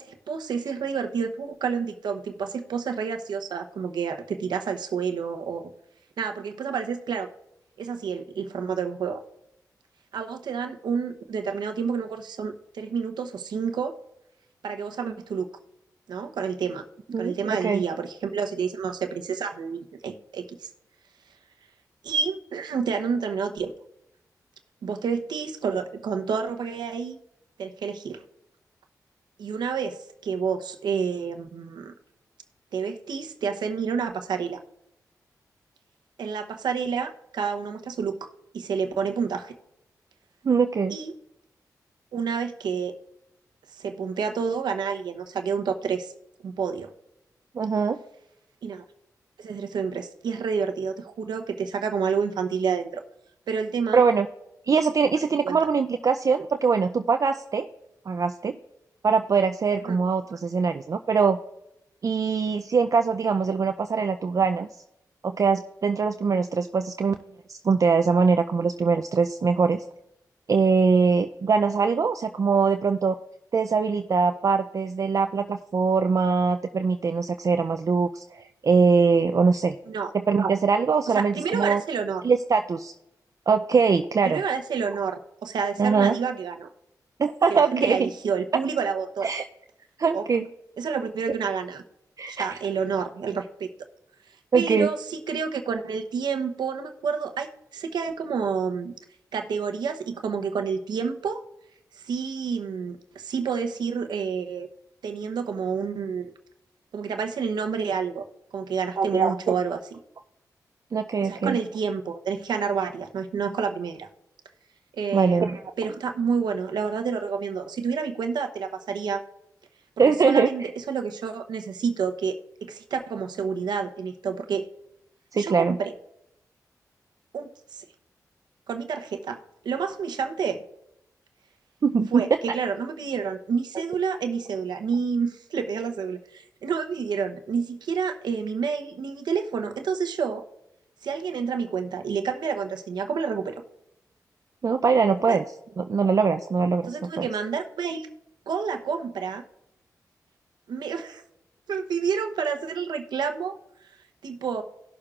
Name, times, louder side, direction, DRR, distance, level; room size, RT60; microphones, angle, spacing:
voice 1, 0.0-5.7 6.2-7.3 7.8-9.2 10.1-13.9 14.6-15.5 16.1-16.8 17.2-20.7 22.0-23.7 24.8-27.2 27.6-28.2 29.4-31.9 32.7-34.6 36.2-38.3 38.5-39.5 40.9-41.1 42.1-42.9 43.7-46.1 46.4-46.9 48.6-48.8 49.4-53.0 53.5-54.0 55.4-55.6 59.9-60.0 79.9-80.1 81.1-82.2 84.2-86.7 87.5-89.3 90.1-90.3 90.8-91.8 92.3-93.7 94.5-98.9 99.3-101.4 102.0-104.7 105.0-106.3 106.9-108.3 108.5-110.0 111.2-114.1 114.9-115.5 115.8-119.2 120.2-124.7 125.4-125.9 127.3-127.8 128.7-129.4 129.6-130.6 132.1-140.4 141.0-143.6 145.3-145.4 146.9-148.1 148.5-149.4 150.7-151.2 151.7-153.6 154.2-154.6, right 6 dB, 85° right, 6 dB, 0.9 m, -29 dB
voice 2, 17.1-17.8 40.4-41.0 47.5-48.0 53.9-54.3 54.7-57.7 58.1-58.6 59.0-61.4 62.0-64.7 65.2-67.2 67.5-69.8 70.5-73.2 73.5-79.8 80.1-81.8 82.2-82.9 83.5-84.4 85.8-86.2 87.2-88.1 89.2-89.5 90.0-90.5 92.2-92.6 94.5-94.9 109.0-109.6 110.9-111.6 115.1-115.6 120.0-120.7 125.3-125.8 131.8-132.3 144.6-145.4 145.8-147.3, right 5 dB, 50° right, 7 dB, 0.5 m, -22 dB
18.0 x 6.7 x 2.4 m, 0.83 s
cardioid pair, 60°, 7 cm